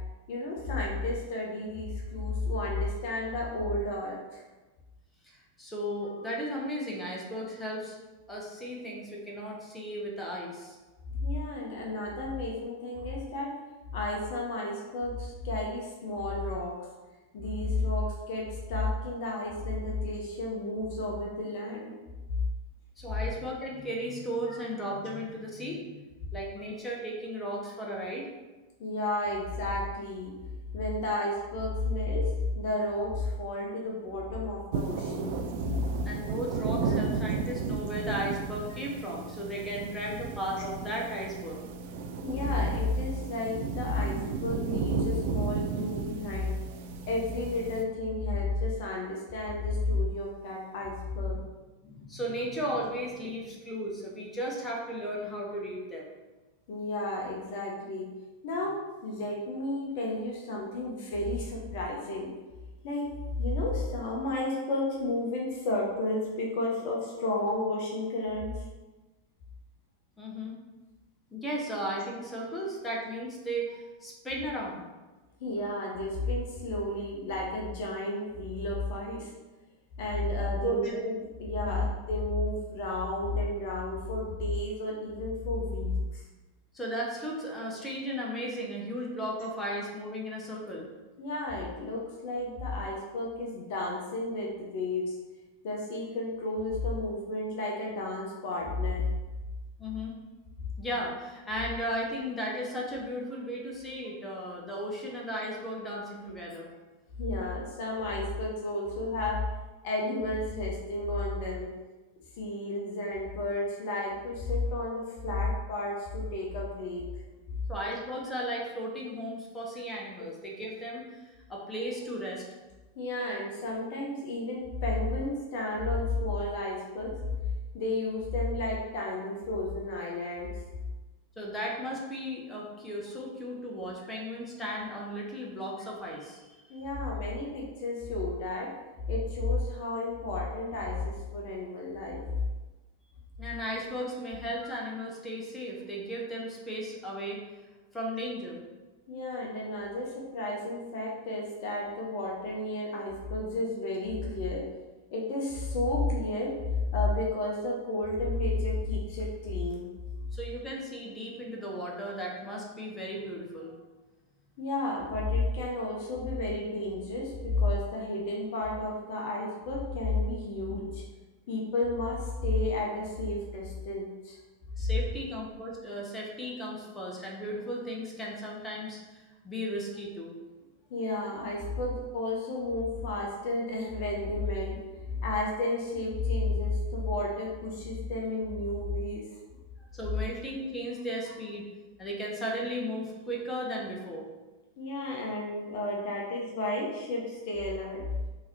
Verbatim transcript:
You know, scientists study these clues to understand the old Earth. So that is amazing. Icebergs helps us see things we cannot see with the eyes. Yeah, and another amazing thing is that ice, some icebergs carry small rocks. These rocks get stuck in the ice when the glacier moves over the land. So iceberg can carry stones and drop them into the sea, like nature taking rocks for a ride. Yeah, exactly. When the icebergs melts, the rocks fall to the bottom of the ocean. And those rocks help scientists know where the iceberg came from, so they can track the path of that iceberg. Yeah, it is like the iceberg leaves a small clue behind. Every little thing helps us understand the story of that iceberg. So nature always leaves clues. So we just have to learn how to read them. Yeah, exactly. Now, let me tell you something very surprising. Like, you know, some icebergs move in circles because of strong ocean currents. Mm-hmm. Yes, uh, I think circles, that means they spin around. Yeah, they spin slowly like a giant wheel of ice, and uh, they Oh, they, move. Yeah, they move round and round for days or even for weeks. so that looks uh, strange and amazing. A huge block of ice moving in a circle. Yeah, it looks like the iceberg is dancing with waves. The sea controls the movement like a dance partner. Mm-hmm. Yeah, and uh, I think that is such a beautiful way to see it. Uh, the ocean and the iceberg dancing together. Yeah, some icebergs also have animals resting on them. Seals and birds like to sit on the flat parts to take a break. So icebergs are like floating homes for sea animals. They give them a place to rest. Yeah, and sometimes even penguins stand on small icebergs. They use them like tiny frozen islands. So that must be uh, cute, so cute to watch penguins stand on little blocks of ice. Yeah, many pictures show that. It shows how important ice is for animal life. And icebergs may help animals stay safe. They give them space away from danger. Yeah, and another surprising fact is that the water near icebergs is very clear. It is so clear uh, because the cold temperature keeps it clean. So you can see deep into the water. That must be very beautiful. Yeah, but it can also be very dangerous because the hidden part of the iceberg can be huge. People must stay at a safe distance. Safety comes first. Uh, safety comes first, and beautiful things can sometimes be risky too. Yeah, icebergs also move faster than when they melt. As their shape changes, the water pushes them in new ways. So melting changes their speed, and they can suddenly move quicker than before. Yeah, and uh, that is why ships stay alert.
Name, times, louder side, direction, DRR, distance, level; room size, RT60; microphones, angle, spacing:
voice 1, 0.3-4.4 11.2-13.6 13.9-16.8 17.3-21.9 24.5-24.6 28.8-30.3 30.7-35.4 42.2-46.5 47.1-51.4 56.7-58.1 58.4-58.8 59.0-62.3 62.8-63.1 63.4-68.6 75.4-79.3 80.0-81.1 81.4-86.2 91.2-95.1 95.6-99.1 107.2-109.4 109.8-111.7 112.4-117.2 123.0-127.2 127.7-130.5 136.7-138.7 139.1-142.2 149.1-154.6 155.1-159.9 164.6-171.0 171.5-174.4 180.9-184.8 185.2-189.2 194.8-198.0, left 2 dB, 50° left, -2 dB, 0.6 m, -32 dB
voice 2, 5.2-8.0 8.3-10.8 23.0-26.0 26.3-28.2 36.0-41.6 51.8-56.1 70.2-70.6 71.3-74.9 80.6-81.0 81.6-81.8 86.7-90.9 99.8-100.1 100.8-106.7 117.7-122.4 131.4-136.8 143.4-147.4 147.9-148.6 160.3-163.8 174.8-180.3 189.9-191.7 192.0-194.3, equal, 10° left, -3 dB, 0.8 m, -35 dB
sound 1, 34.7-47.8, right 5 dB, 50° right, 0.3 m, -34 dB
3.8 x 2.7 x 2.9 m, 1.2 s
figure-of-eight pair, 90°, 0 cm